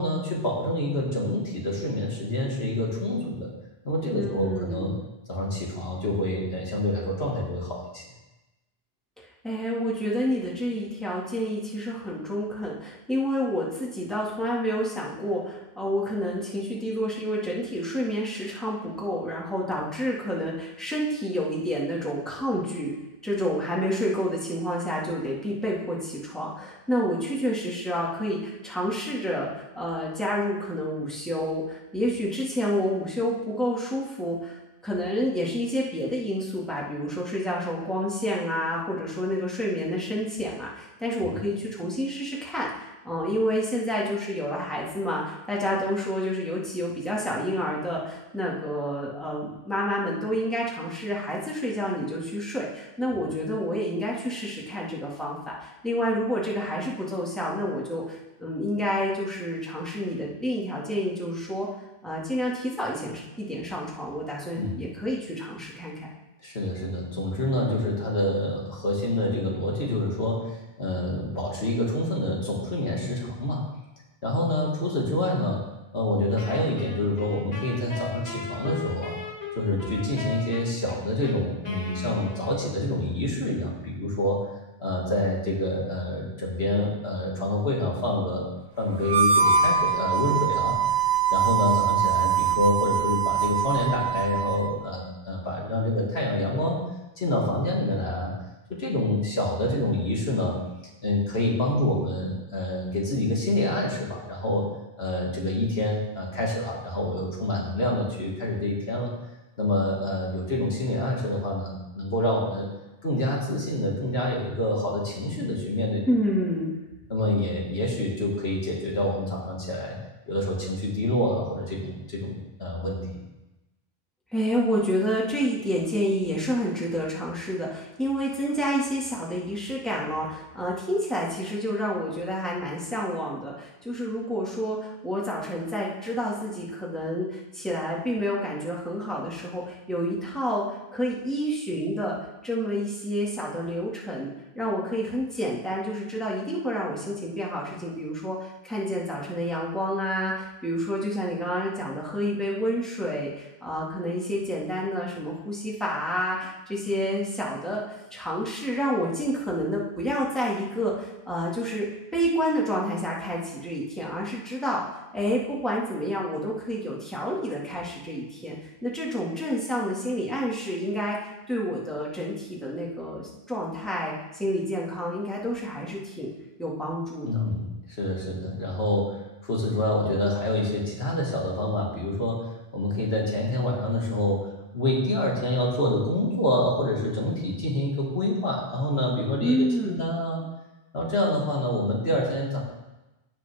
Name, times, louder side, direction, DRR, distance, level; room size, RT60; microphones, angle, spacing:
voice 1, 0.0-3.5 3.8-4.9 5.3-8.1 41.2-41.3 64.6-64.8 66.4-73.6 74.2-75.7 75.9-79.2 79.6-84.5 84.8-88.5 88.8-96.8 97.2-98.3 98.7-100.6 101.0-104.6 105.0-109.1 109.6-112.7 113.0-116.0 117.1-120.0 120.3-123.2 177.2-189.6 189.8-190.4 190.9-192.6, left 1 dB, 90° left, -2 dB, 2.3 m, -27 dB
voice 2, 4.1-5.0 9.2-22.9 23.2-61.7 62.0-66.1 116.1-116.8 124.3-142.2 142.4-161.9 162.1-164.8 165.1-168.6 168.8-176.3 176.6-177.4 189.4-190.1, equal, ahead, -5 dB, 2.0 m, -29 dB
Wind instrument woodwind instrument, 76.4-82.9, left 4 dB, 40° left, 1.5 m, -38 dB
Harmonica, 89.0-94.7, right 7 dB, 70° right, 1.5 m, -23 dB
16.0 x 5.9 x 3.5 m, 1.0 s
omnidirectional pair, 1.0 m